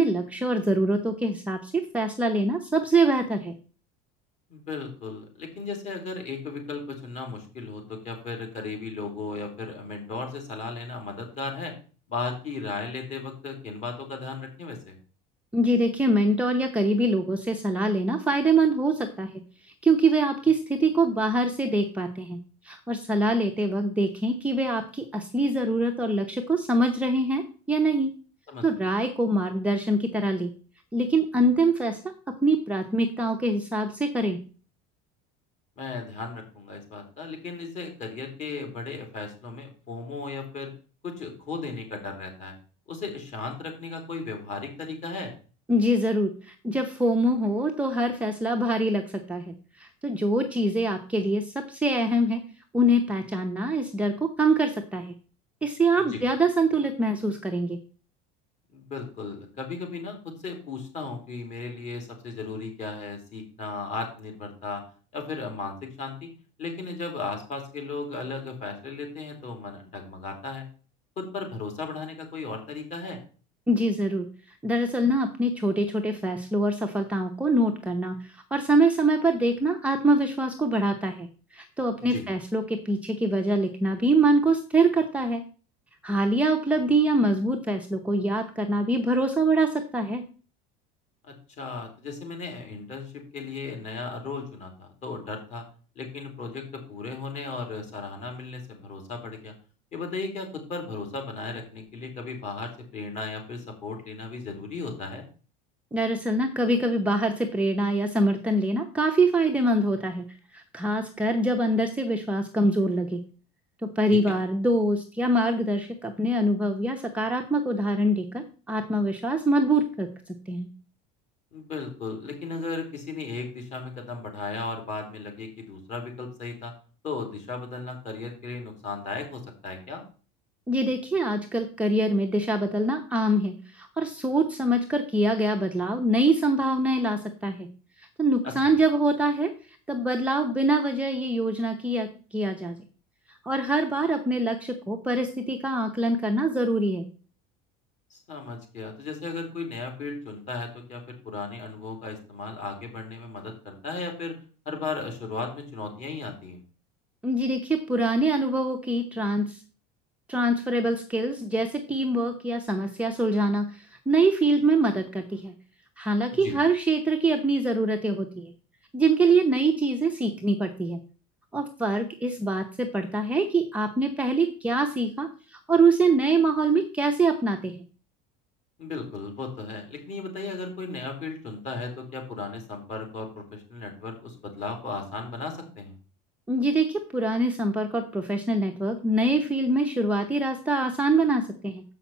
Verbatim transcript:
लक्ष्य और ज़रूरतों के हिसाब से फैसला लेना सबसे बेहतर है। बिल्कुल, लेकिन जैसे अगर एक विकल्प चुनना मुश्किल हो, तो क्या फिर करीबी लोगों या फिर मेंटोर से सलाह लेना मददगार है? बाहर की राय लेते वक़्त किन बातों का ध्यान रखें वैसे? जी देखिए, मेंटोर या करीबी लोगों से सलाह लेना फायदेमंद हो सकता है, क्योंकि वे आपकी स्थिति को बाहर से देख पाते हैं। और सलाह लेते वक्त देखें कि वे आपकी असली ज़रूरत और लक्ष्य को समझ रहे हैं या नहीं। समझ तो गया। राय को मार्गदर्शन की तरह लें, लेकिन अंतिम फैसला अपनी प्राथमिकताओं के हिसाब से करें। मैं ध्यान रखूँगा इस बात का, लेकिन जैसे करियर के बड़े फैसलों में फोमो या फिर कुछ खो देने का डर रहता है, उसे शांत रखने का कोई व्यावहारिक तरीका है? जी ज़रूर। जब फोमो हो तो हर फैसला भारी लग सकता है। तो जो चीज़ें आपके लिए सबसे अहम है, उन्हें पहचानना इस डर को कम कर सकता है। इससे आप जी। ज़्यादा संतुलित महसूस करेंगे। बिल्कुल, कभी-कभी ना खुद से पूछता हूँ कि मेरे लिए सबसे ज़रूरी क्या है, सीखना, आत्मनिर्भरता या फिर मानसिक शांति। लेकिन जब आसपास के लोग अलग फैसले लेते हैं तो मन डगमगाता है। खुद पर भरोसा बढ़ाने का कोई और तरीका है? जी ज़रूर। दरअसल ना अपने छोटे-छोटे फैसलों और सफलताओं को नोट करना और समय-समय पर देखना आत्मविश्वास को बढ़ाता है। तो अपने जी। फैसलों के पीछे की वजह लिखना भी मन को स्थिर करता है। हालिया उपलब्धि या मजबूत फैसलों को याद करना भी भरोसा बढ़ा सकता है। अच्छा, तो जैसे मैंने इंटर्नशिप के लिए नया रोल चुना था, तो डर था, लेकिन प्रोजेक्ट पूरे होने और सराहना मिलने से भरोसा बढ़ गया। ये बताइए, क्या खुद पर भरोसा बनाए रखने के लिए कभी बाहर से प्रेरणा या फिर सपोर्ट लेना भी ज़रूरी होता है? दरअसल ना कभी-कभी बाहर से प्रेरणा या समर्थन लेना काफ़ी फायदेमंद होता है, खासकर जब अंदर से विश्वास कमज़ोर लगे। तो ठीक है। परिवार, दोस्त या मार्गदर्शक अपने अनुभव या सकारात्मक उदाहरण देकर आत्मविश्वास मजबूत कर सकते हैं। बिल्कुल, लेकिन अगर किसी ने एक दिशा में कदम बढ़ाया और बाद में लगे कि दूसरा विकल्प सही था, तो दिशा बदलना करियर के लिए नुकसानदायक हो सकता है क्या? जी देखिए, आजकल करियर में दिशा बदलना आम है और सोच समझकर किया गया बदलाव नई संभावनाएं ला सकता है। तो अच्छा। नुकसान जब होता है, तब बदलाव बिना वजह ये योजना किया किया जाए और हर बार अपने लक्ष्य को परिस्थिति का आकलन करना जरूरी है। समझ गया। तो जैसे अगर कोई नया फ़ील्ड चुनता है, तो क्या फिर पुराने अनुभवों का इस्तेमाल आगे बढ़ने में मदद करता है या फिर हर बार शुरुआत में चुनौतियाँ ही आती हैं? जी देखिए, पुराने अनुभवों की ट्रांस ट्रांसफरेबल स्किल्स जैसे टीम वर्क या समस्या सुलझाना नई फील्ड में मदद करती है। हालांकि जी। हर क्षेत्र की अपनी ज़रूरतें होती है, जिनके लिए नई चीज़ें सीखनी पड़ती है। और फर्क इस बात से पड़ता है कि आपने पहले क्या सीखा और उसे नए माहौल में कैसे अपनाते हैं। बिल्कुल, वो तो है। लेकिन ये बताइए, अगर कोई नया फ़ील्ड चुनता है, तो क्या पुराने संपर्क और प्रोफ़ेशनल नेटवर्क उस बदलाव को आसान बना सकते हैं? ये देखिए, पुराने संपर्क और प्रोफेशनल नेटवर्क नए फील्ड में शुरुआती रास्ता आसान बना सकते हैं।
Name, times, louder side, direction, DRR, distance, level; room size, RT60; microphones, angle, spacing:
voice 1, 0.0-3.5 15.5-22.4 22.6-28.1 28.6-30.5 30.9-32.0 32.4-34.4 45.7-52.4 52.7-55.1 55.6-57.8 73.7-74.3 74.6-85.4 86.0-90.2 105.9-110.3 110.5-113.2 114.0-120.1 120.5-120.7 130.7-137.7 138.0-139.5 139.9-142.8 143.3-147.1 157.2-159.6 160.3-165.5 166.0-168.5 168.9-171.0 171.5-177.8 186.5-191.8, right 2 dB, 5° right, 2 dB, 0.7 m, -24 dB
voice 2, 4.5-11.7 12.1-15.0 28.5-28.7 35.8-40.7 41.0-42.5 42.9-45.3 56.1-56.2 58.7-64.8 65.1-66.3 66.6-70.6 71.2-73.2 82.1-82.2 91.2-95.6 95.9-99.5 99.9-105.2 114.1-114.4 121.5-126.7 127.0-130.0 138.4-138.7 148.1-154.4 154.6-156.6 166.3-166.6 178.8-185.9, left 4 dB, 35° left, 4 dB, 3.1 m, -36 dB
7.6 x 5.9 x 7.0 m, 0.38 s
cardioid pair, 165°, 21 cm